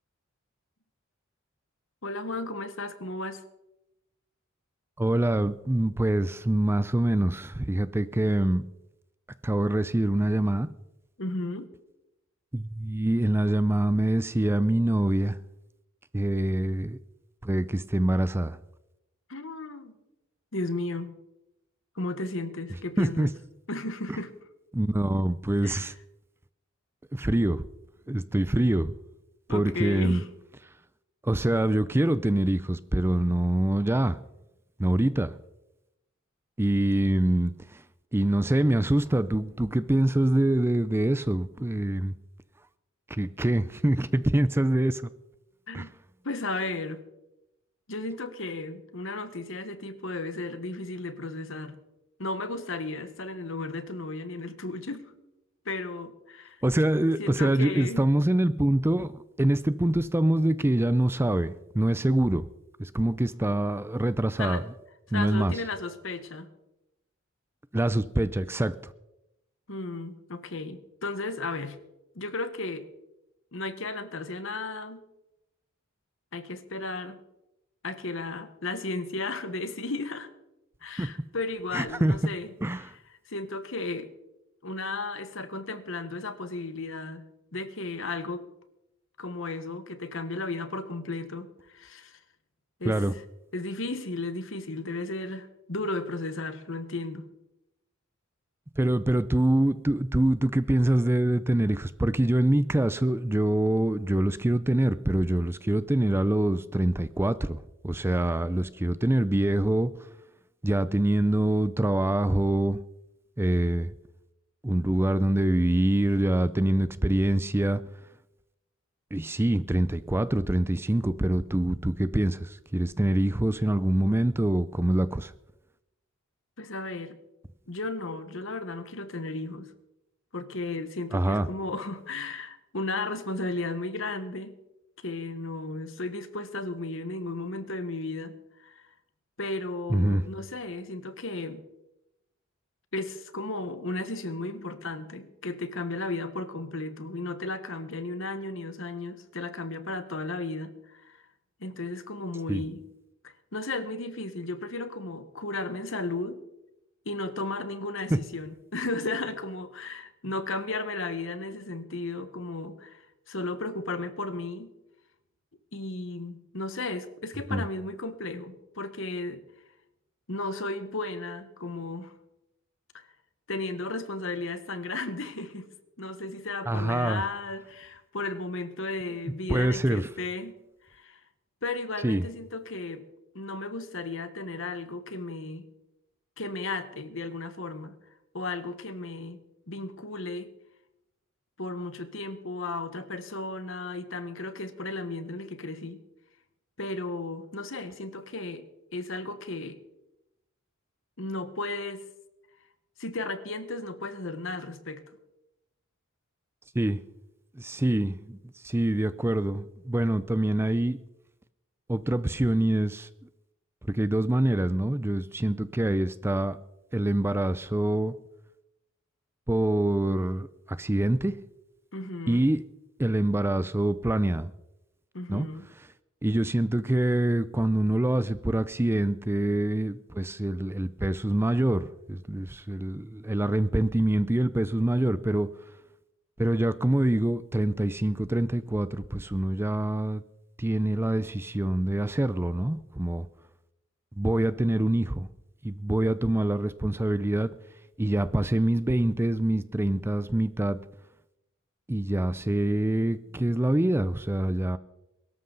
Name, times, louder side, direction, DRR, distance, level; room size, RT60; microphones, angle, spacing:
voice 1, 2.0-3.4 11.2-11.7 19.3-19.9 20.5-21.1 21.9-23.3 23.7-24.3 25.6-25.8 29.5-30.3 45.7-45.9 46.2-47.0 47.9-51.8 52.2-55.1 55.6-56.6 57.2-58.0 64.4-64.6 65.1-66.5 69.7-71.8 72.1-72.9 73.5-75.0 76.3-77.2 77.8-80.3 80.8-82.9 83.2-84.1 84.6-87.2 87.5-88.4 89.2-92.2 92.8-93.2 93.5-97.2 126.6-127.2 127.7-129.7 130.3-134.5 135.0-138.3 138.6-138.9 139.4-141.6 142.9-151.2 151.6-152.8 153.2-156.4 157.0-164.7 165.7-169.4 170.3-172.1 172.9-173.1 173.5-175.7 176.0-180.6 180.9-181.2 181.6-183.0 183.3-185.6 186.4-187.9 188.3-189.4 189.7-190.5 191.6-196.0 196.8-198.7 198.9-199.8 201.2-202.0 203.0-205.0 221.9-222.5 225.1-225.7, left 2 dB, 65° left, 11 dB, 1.4 m, -34 dB
voice 2, 5.0-8.6 9.4-10.7 12.5-15.4 16.1-17.0 17.4-18.6 23.0-23.3 24.1-24.2 24.7-25.9 27.1-27.6 28.1-28.9 29.5-30.2 31.2-34.2 34.8-35.4 36.6-37.8 38.1-42.1 43.1-45.1 45.7-45.9 56.6-62.5 62.8-64.6 65.1-65.6 67.7-68.7 81.0-81.1 81.7-82.1 82.6-82.9 92.8-93.1 98.8-109.9 110.6-112.8 113.4-113.9 114.6-117.8 119.1-125.3 131.1-131.5 139.9-140.2 152.5-152.6 167.5-167.6 176.7-177.2 179.5-180.1 182.0-182.3 206.7-207.0 207.6-208.4 208.6-211.0 211.9-213.1 213.9-216.6 216.9-218.1 219.5-221.4 222.3-222.6 223.0-224.5 225.3-225.5 226.2-235.5 236.4-240.2 240.6-243.3 244.2-245.3 245.6-247.5 248.0-250.8 251.9-254.8, right 1 dB, 10° right, 15 dB, 0.5 m, -25 dB
22.5 x 13.0 x 4.0 m, 0.91 s
head